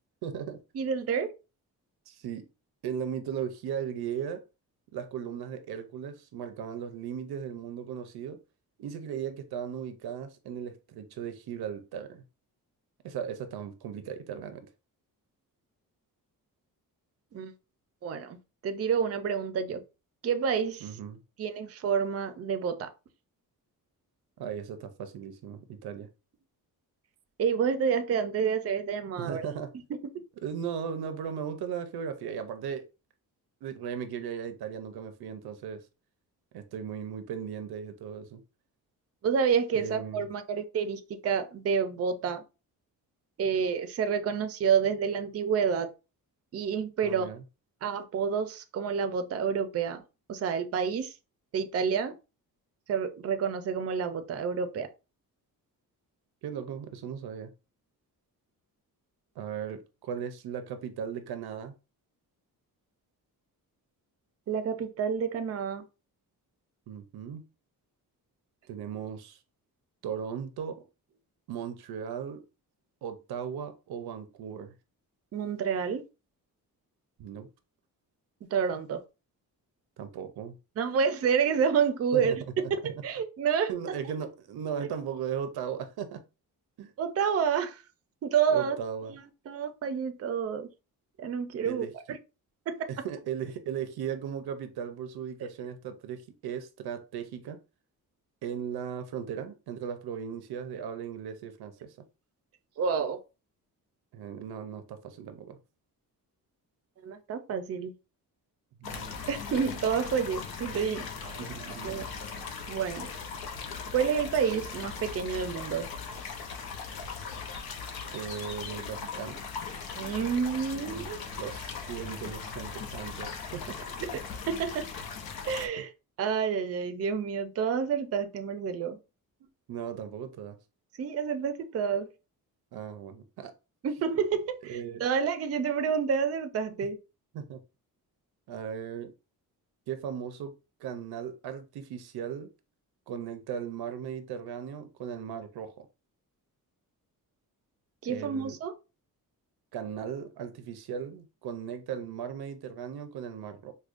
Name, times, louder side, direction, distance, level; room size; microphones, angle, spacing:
voice 1, 0.2-0.6 2.1-2.4 2.8-4.4 4.9-8.4 8.8-12.2 13.0-14.7 20.8-21.2 24.4-26.1 29.2-29.7 30.4-32.8 33.6-35.9 36.5-38.4 39.7-40.3 47.0-47.4 56.4-57.5 59.4-61.7 66.9-67.4 68.7-69.4 70.0-70.8 71.5-72.4 73.0-74.7 77.2-77.5 80.0-80.6 82.1-82.9 83.7-86.2 86.8-86.9 88.5-89.2 91.6-92.2 92.9-97.6 98.4-101.9 104.1-105.6 108.8-109.1 111.4-112.0 118.1-119.4 121.2-123.8 129.7-130.6 132.7-133.5 134.6-135.0 137.3-137.6 138.5-139.1 139.9-142.5 143.1-145.9 148.0-148.6 149.7-153.7, right 8 dB, 85° right, 0.6 m, -37 dB
voice 2, 0.7-1.3 17.3-17.5 18.0-18.4 18.6-19.8 20.2-20.9 21.4-22.9 27.4-29.5 39.2-42.4 43.4-45.9 46.5-47.3 47.8-50.0 50.3-51.1 51.5-52.1 52.9-54.9 64.5-65.8 75.3-76.0 78.5-79.0 80.8-82.3 82.7-83.7 87.0-87.8 88.2-88.8 89.1-89.2 89.5-90.7 91.2-92.2 92.7-92.9 102.8-103.2 107.0-107.9 109.3-111.4 111.8-112.0 112.7-113.1 113.9-115.9 119.9-121.2 124.0-124.2 124.5-124.9 125.5-125.9 126.2-129.0 131.0-132.1 133.8-137.0 148.0-148.7, right 6 dB, 40° right, 0.5 m, -29 dB
sound 1, 108.8-125.7, left 5 dB, 75° left, 0.7 m, -39 dB
4.8 x 2.2 x 2.5 m
wide cardioid pair, 130°, 37 cm